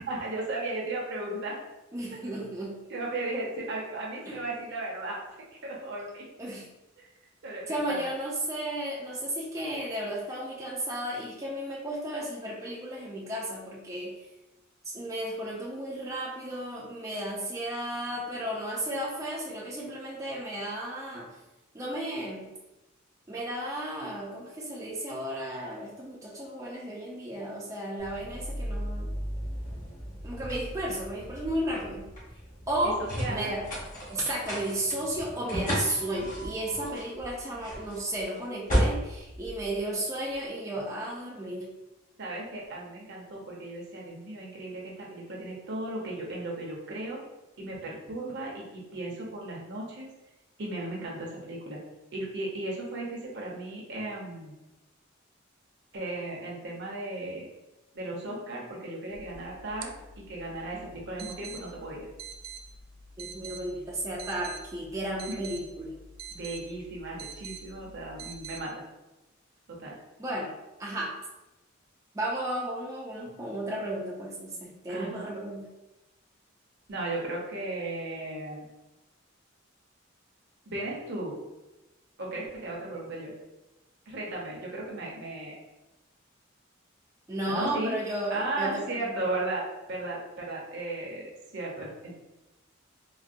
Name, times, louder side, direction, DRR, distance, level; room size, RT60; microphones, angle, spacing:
voice 1, 0.0-1.6 2.9-5.2 5.6-6.3 7.0-7.1 7.4-8.1 33.0-33.5 42.2-47.2 47.6-50.1 50.6-51.8 52.1-54.5 55.9-57.5 57.9-62.1 65.3-65.4 66.3-68.7 69.7-69.9 74.9-75.3 76.9-78.6 80.7-81.3 82.2-83.3 84.1-85.6 87.5-88.0 88.3-89.6 89.9-92.1, right 2 dB, 60° right, -2 dB, 0.8 m, -35 dB
voice 2, 1.9-2.8 4.3-4.4 6.4-6.7 7.7-14.3 14.9-21.3 21.7-22.5 23.3-29.1 30.2-32.0 32.7-33.0 33.3-33.6 34.1-41.7 63.2-66.0 70.2-70.5 70.8-71.1 72.1-75.7 87.3-89.3, right 1 dB, 15° right, -5 dB, 0.4 m, -34 dB
sound 1, 28.0-40.3, equal, 40° left, 1.2 m, -34 dB
sound 2, 59.1-68.6, right 5 dB, 80° right, 0.3 m, -46 dB
3.9 x 2.0 x 2.5 m, 1.0 s
head